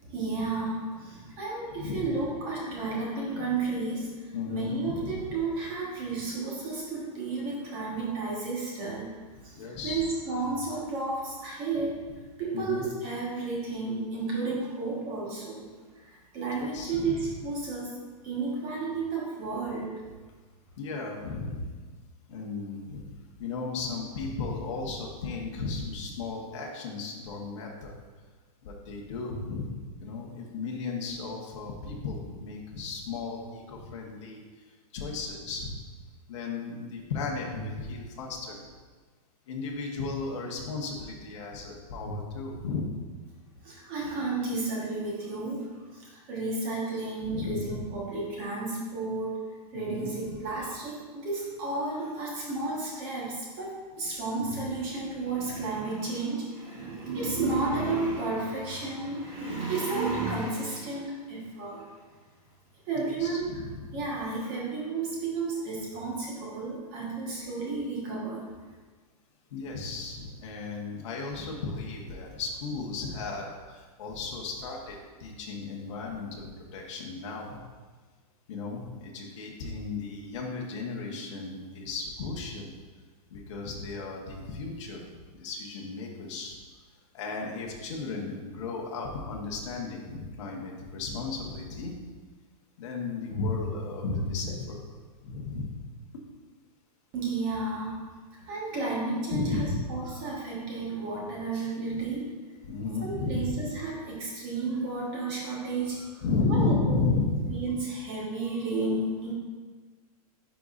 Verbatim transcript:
Yeah, and if you look at developing countries, many of them don't have resources to deal with climate disaster. When Yes. storms or droughts hit, people Mm-hmm. lose everything, including hope also. Climate Yes. change exposes inequality in the world. Yeah. And you know, some people also think s- small actions don't matter, but they do. You know, if millions of uh, people make small eco-friendly choices, then the planet will heal faster. Individual uh, responsibility has a power too. I can't disagree with you. Recycling, using public transport, Hmm. reducing plastic, these all are small steps but strong solution towards climate change. It's not about perfection, it's about consistent effort. If Yes. everyone yeah, if everyone becomes responsible, Earth will slowly recover. Yes, and I also believe that schools have also started teaching environmental protection now. You know, educating the younger generation is crucial because they are the future decision makers. And if children grow up understanding climate responsibility, then the world uh, will be safer. Yeah, and climate change has also affected water availability. Some Mhm. places had extreme water shortage, while others experienced heavy rain.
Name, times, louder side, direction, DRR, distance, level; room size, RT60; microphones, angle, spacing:
voice 1, 0.0-9.1 9.4-12.1 12.4-15.7 16.0-17.9 18.2-19.9 43.6-49.4 49.7-61.9 62.9-63.6 63.9-68.4 97.1-98.0 98.4-102.3 103.0-106.2 106.5-107.0 107.5-109.3, right 3 dB, 25° right, -4 dB, 1.2 m, -32 dB
voice 2, 1.7-2.1 4.3-5.4 9.6-10.0 12.5-12.8 16.6-17.2 20.8-21.7 22.3-23.0 23.4-27.9 28.6-29.7 30.0-34.4 34.9-35.7 36.3-38.7 39.5-42.8 47.2-47.7 49.7-50.4 57.2-57.6 62.9-64.0 69.5-77.6 78.5-82.7 83.3-85.1 85.3-86.6 87.1-92.0 92.8-94.8 95.2-95.9 99.3-99.8 101.9-102.0 102.6-103.6 106.2-107.7, left 4 dB, 50° left, -1 dB, 1.1 m, -34 dB
10.0 x 4.1 x 2.5 m, 1.4 s
supercardioid pair, 175°, 20 cm